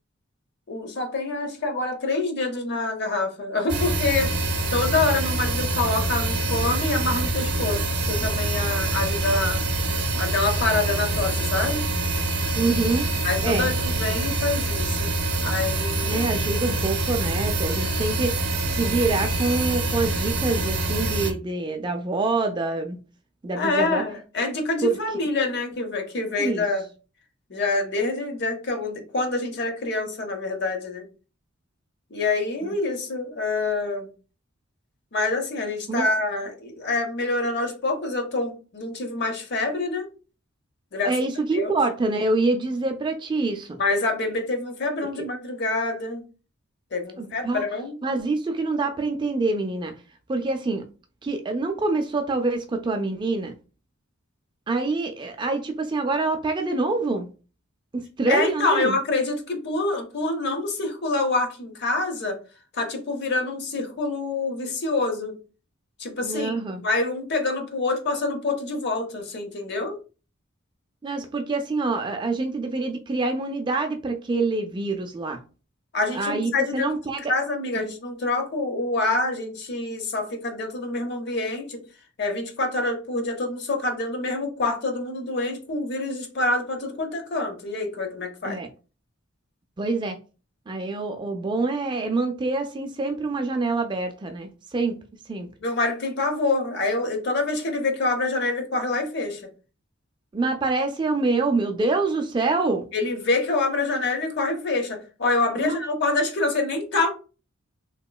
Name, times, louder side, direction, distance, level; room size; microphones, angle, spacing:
voice 1, 0.7-4.3 4.7-9.6 10.2-11.8 13.2-15.1 15.4-16.2 23.5-26.9 27.5-31.1 32.1-34.1 35.1-40.1 40.9-41.1 41.5-41.7 43.8-46.2 46.9-48.0 58.3-62.4 62.7-65.4 66.0-66.6 66.8-69.9 75.9-76.9 77.2-81.8 82.2-88.6 95.6-99.4 102.9-107.1, left 3 dB, 55° left, 0.7 m, -26 dB
sound 1, 3.7-21.3, right 2 dB, 55° right, 0.6 m, -25 dB
voice 2, 12.5-13.1 13.4-13.7 16.0-18.4 18.7-23.0 23.4-24.0 24.8-24.9 26.4-26.6 35.9-36.1 41.0-43.7 47.2-47.6 48.0-49.9 50.3-50.8 51.2-53.5 54.7-57.3 57.9-59.0 66.2-66.8 71.0-75.4 76.1-77.3 77.8-77.9 88.4-88.7 89.8-90.2 90.7-94.9 95.3-95.5 100.3-102.9 105.6-105.8, right 3 dB, 20° right, 0.3 m, -26 dB
3.0 x 2.9 x 2.2 m
head